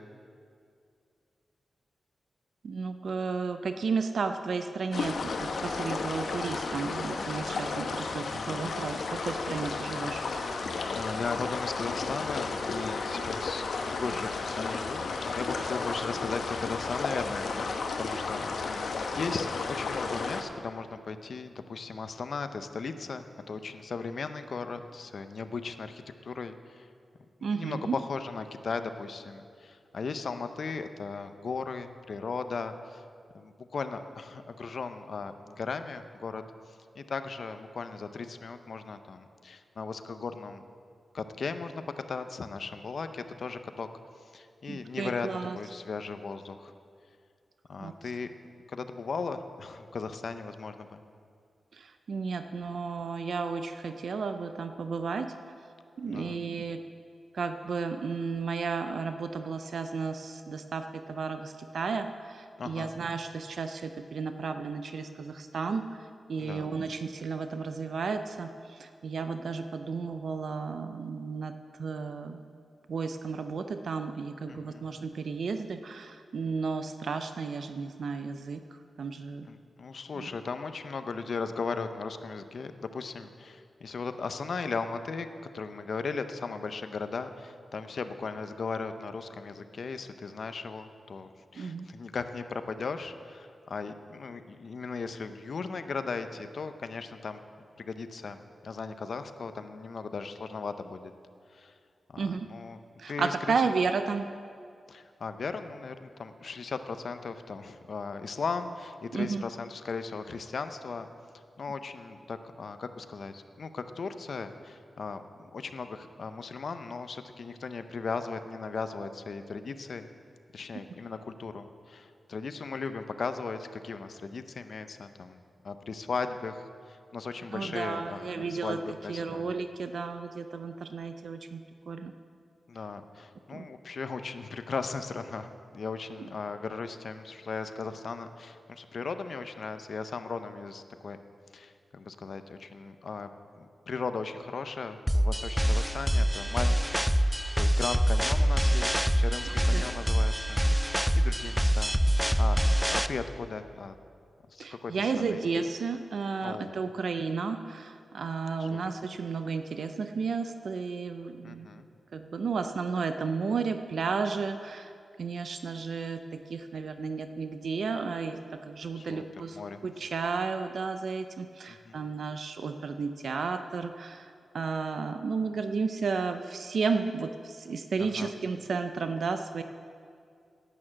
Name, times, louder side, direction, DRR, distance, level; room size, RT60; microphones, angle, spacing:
voice 1, 2.6-10.2 27.4-28.0 44.7-45.6 47.8-47.9 51.7-55.3 56.0-56.8 57.3-65.9 66.3-71.5 71.8-72.4 72.9-78.6 79.0-79.5 80.2-80.3 91.6-91.9 102.2-102.5 103.0-104.3 109.1-109.4 127.5-128.8 129.1-132.1 133.5-133.6 149.4-149.9 154.6-161.7 162.1-164.9 165.2-166.2 166.5-168.4 168.7-179.6, right 5 dB, 70° right, 8 dB, 0.5 m, -33 dB
sound 1, 4.9-20.4, left 4 dB, 75° left, 1.0 m, -33 dB
voice 2, 8.2-8.7 10.9-18.5 18.8-26.9 27.4-33.0 33.3-36.4 37.0-40.6 41.1-43.9 44.3-45.3 45.5-46.7 47.7-48.3 48.7-51.0 56.1-56.4 62.6-62.9 66.4-66.8 74.5-74.8 79.4-85.3 85.5-97.4 97.8-101.1 101.5-101.7 102.1-102.8 103.1-103.5 104.9-111.1 111.6-120.1 120.5-125.4 125.6-129.5 132.7-141.2 141.5-143.3 143.6-150.6 150.9-152.6 152.9-154.0 154.5-155.4 156.4-156.9 158.6-158.8 161.4-161.9 168.9-169.3 169.5-170.1 171.7-172.0 178.0-178.3, left 4 dB, 60° left, 9 dB, 0.6 m, -37 dB
sound 2, 145.1-153.1, equal, ahead, 0.4 m, -25 dB
11.0 x 8.9 x 7.4 m, 2.3 s
wide cardioid pair, 115°, 0 cm